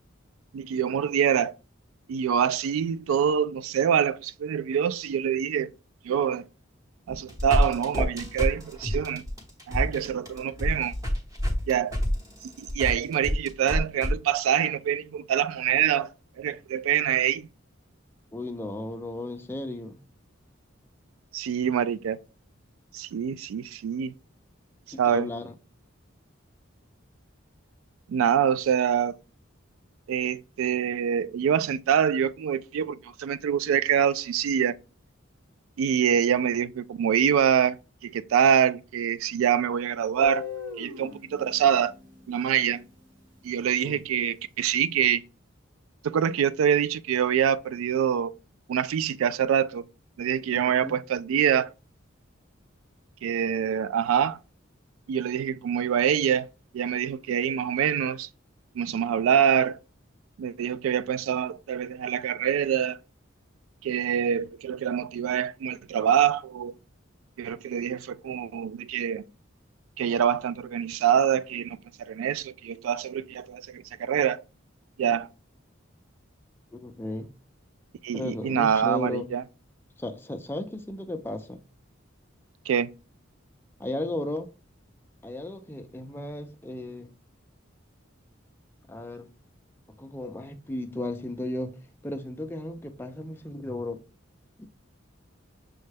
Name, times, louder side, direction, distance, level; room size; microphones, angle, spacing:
voice 1, 0.5-1.5 2.1-5.7 6.0-6.4 7.1-9.2 9.7-10.9 11.7-12.0 12.6-16.1 16.4-17.5 21.3-22.2 22.9-24.1 25.0-25.3 28.1-29.2 30.1-34.8 35.8-37.8 38.0-40.4 40.8-41.9 42.3-42.8 43.4-45.2 46.0-48.3 48.7-49.8 50.2-51.7 53.2-54.4 55.1-56.5 56.7-58.3 58.7-59.8 60.4-63.0 63.8-66.7 67.4-69.2 70.0-71.8 72.1-74.4 75.0-75.3 78.0-79.4 82.7-82.9, right 8 dB, 90° right, 0.3 m, -25 dB
sound 1, 7.1-14.1, equal, 15° right, 0.9 m, -27 dB
voice 2, 18.3-20.0 24.9-25.5 43.8-44.0 50.5-51.0 76.7-77.3 78.1-79.3 80.0-81.6 83.8-84.5 85.2-87.1 88.9-89.3 90.0-94.0 94.6-94.7, left 1 dB, 10° left, 0.4 m, -35 dB
Guitar, 40.2-43.2, left 6 dB, 65° right, 0.9 m, -40 dB
6.3 x 2.2 x 3.3 m
head